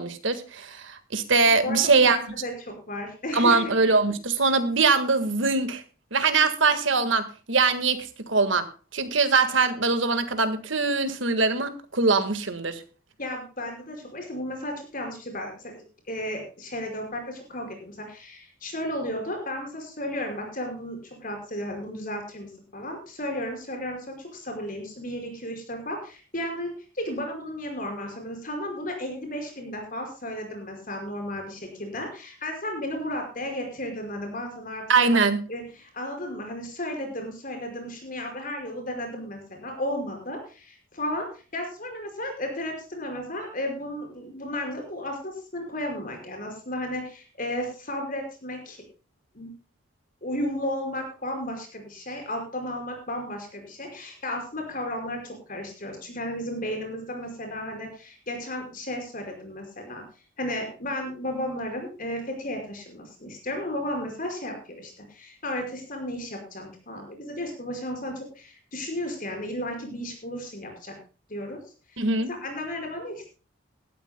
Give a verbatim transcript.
olmuştur. İşte bir Orada şey yazmış, muhabbet çok var. aman öyle olmuştur. Sonra bir anda zınk. Ve hani asla şey olmam. Ya niye küslük olmam. Çünkü zaten ben o zamana kadar bütün sınırlarımı kullanmışımdır. Ya bende de çok var. İşte bu mesela çok yanlış bir şey. Ben mesela e, şeyle Gökberk'le çok kavga ettim mesela. Şöyle oluyordu. Ben mesela söylüyorum. Bak canım bunu çok rahatsız ediyor. Hani bunu düzeltir misin falan. Söylüyorum, söylüyorum. Sonra çok sabırlıyım. İşte bir, iki, üç defa. Bir anda diyor ki bana bunu niye normal söylüyorsun? Sana bunu elli beş bin defa söyledim mesela normal bir şekilde. Yani sen beni bu raddeye getirdin. Hani ben sana artık Aynen. e, anladın mı? Hani söyledim, söyledim. Şunu yap. Her yolu denedim mesela. Olmadı falan. Ya sonra mesela e, terapistimle mesela e, bun, bunlar da bu aslında sınır koyamamak yani aslında hani e, sabretmek, uyumlu olmak bambaşka bir şey, alttan almak bambaşka bir şey. Ya aslında kavramları çok karıştırıyoruz. Çünkü hani bizim beynimizde mesela hani geçen şey söyledim mesela. Hani ben babamların e, Fethiye'ye taşınmasını istiyorum ama babam mesela şey yapıyor işte. Öğretirsem ne iş yapacağım ki falan diyor. Biz de diyoruz ki baba sen çok düşünüyorsun yani illaki bir iş bulursun yapacak diyoruz. Hı hı. Mesela annemler de bana diyor ki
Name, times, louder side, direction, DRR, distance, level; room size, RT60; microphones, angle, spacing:
voice 1, 0.0-2.2 3.3-5.8 6.1-12.8 34.9-35.5 72.0-72.3, right 4 dB, 65° right, 10 dB, 1.6 m, -22 dB
voice 2, 1.6-3.7 13.2-41.3 41.5-48.8 49.3-49.5 50.2-60.0 60.4-71.0 71.3-71.6 71.9-73.3, left 1 dB, 40° left, 3 dB, 5.2 m, -34 dB
19.5 x 13.0 x 2.2 m, 0.36 s
head